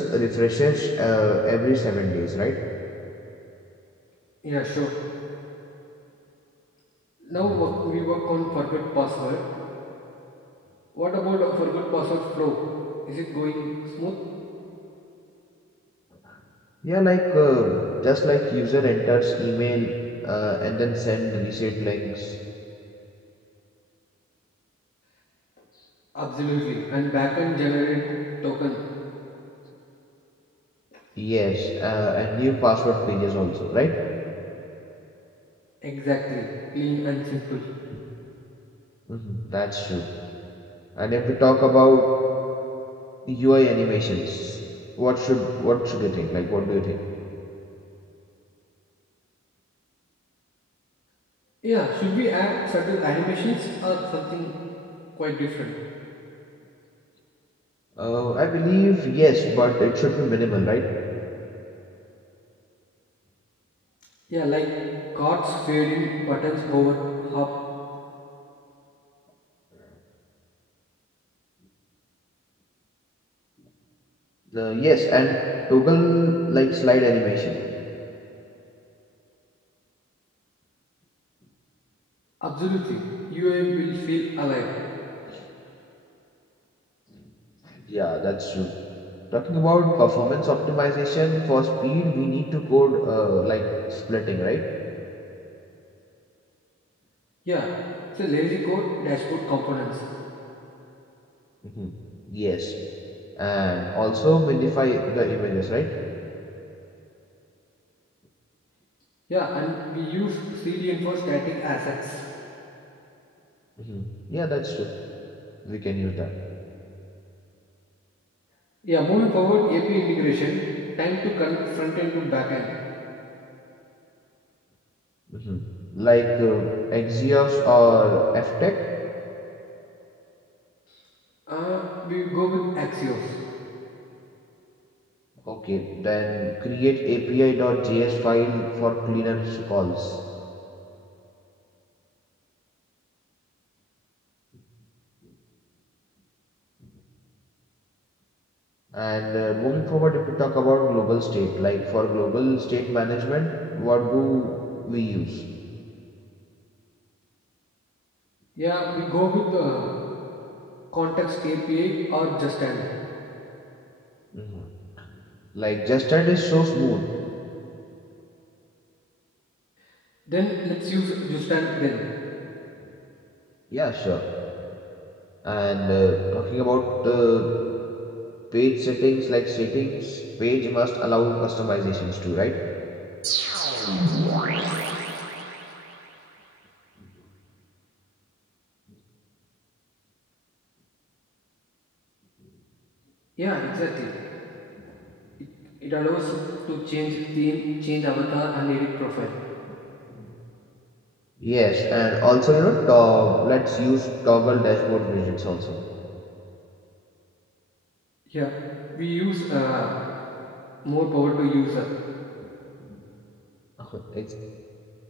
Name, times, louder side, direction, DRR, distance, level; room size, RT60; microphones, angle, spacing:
voice 1, 0.0-2.6 7.4-7.5 16.3-16.4 16.8-19.9 20.2-22.4 31.2-34.0 39.1-40.1 41.0-42.1 43.3-44.6 45.0-47.0 58.0-60.8 74.5-75.4 75.7-77.6 85.3-85.4 87.6-88.7 89.3-94.7 101.7-101.9 102.3-102.7 103.4-105.9 113.8-114.9 115.6-116.3 125.3-125.6 125.9-128.8 135.5-140.2 148.9-153.5 153.7-154.6 154.8-155.4 164.3-164.7 165.5-167.1 173.7-174.3 175.4-177.5 178.5-182.6 200.2-200.3 201.4-205.8 212.9-213.0 213.8-214.3, left 1 dB, 20° left, 2 dB, 1.2 m, -22 dB
voice 2, 4.4-4.9 7.2-9.4 10.9-12.6 13.1-14.2 26.1-28.0 28.4-28.8 35.8-36.5 36.7-37.7 51.6-54.5 55.2-55.7 64.3-64.7 65.1-67.5 82.4-83.0 83.3-84.7 97.5-97.7 98.1-100.0 109.3-112.3 118.8-120.6 121.0-122.7 130.9-131.0 131.5-133.4 158.6-159.9 160.9-162.9 170.3-172.0 193.4-194.1 195.8-196.4 196.7-199.4 208.3-208.5 208.9-209.9 210.8-211.9, left 1 dB, 40° left, -2 dB, 1.8 m, -24 dB
sound 1, 183.2-186.0, right 2 dB, 80° right, 4.0 m, -26 dB
29.0 x 23.0 x 4.5 m, 3.0 s
head